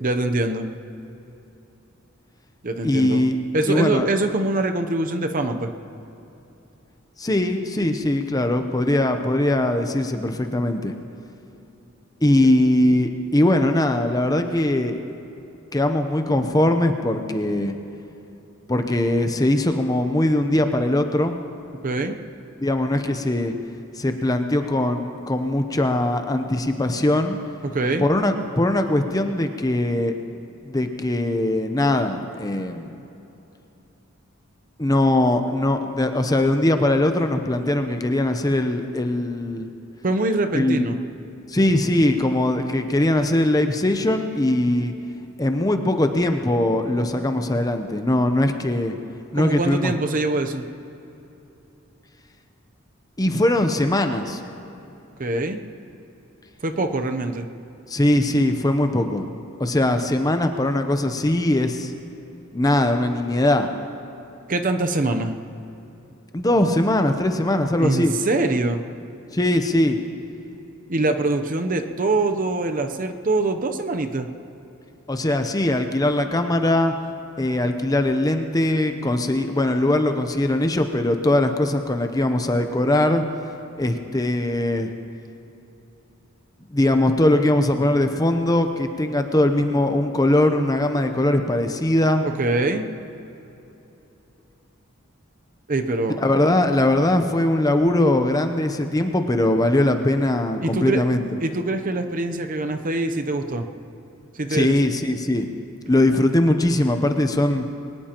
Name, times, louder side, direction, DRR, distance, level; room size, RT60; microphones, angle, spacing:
voice 1, 0.0-0.7 2.6-3.2 3.5-5.7 21.8-22.2 27.6-28.1 40.0-41.0 49.3-50.6 55.2-55.6 56.6-57.5 64.5-65.3 67.8-68.8 70.9-74.3 92.2-92.8 95.7-96.2 100.6-101.0 101.4-103.7 104.3-104.8, right 2 dB, 40° right, 6 dB, 0.7 m, -24 dB
voice 2, 2.8-3.4 3.7-4.1 7.2-10.9 12.2-15.0 15.7-17.7 18.7-21.4 22.6-23.5 24.0-27.4 28.0-30.1 30.7-32.9 34.8-39.7 40.5-40.9 41.5-44.9 45.4-49.0 49.3-49.9 53.2-54.4 57.9-59.3 59.6-61.9 62.5-63.7 66.3-68.2 69.3-70.0 75.1-76.9 77.4-83.2 83.8-84.9 86.7-92.3 96.2-101.3 104.5-105.5 105.9-107.7, left 1 dB, 15° left, 6 dB, 0.7 m, -21 dB
22.5 x 19.0 x 3.0 m, 3.0 s
head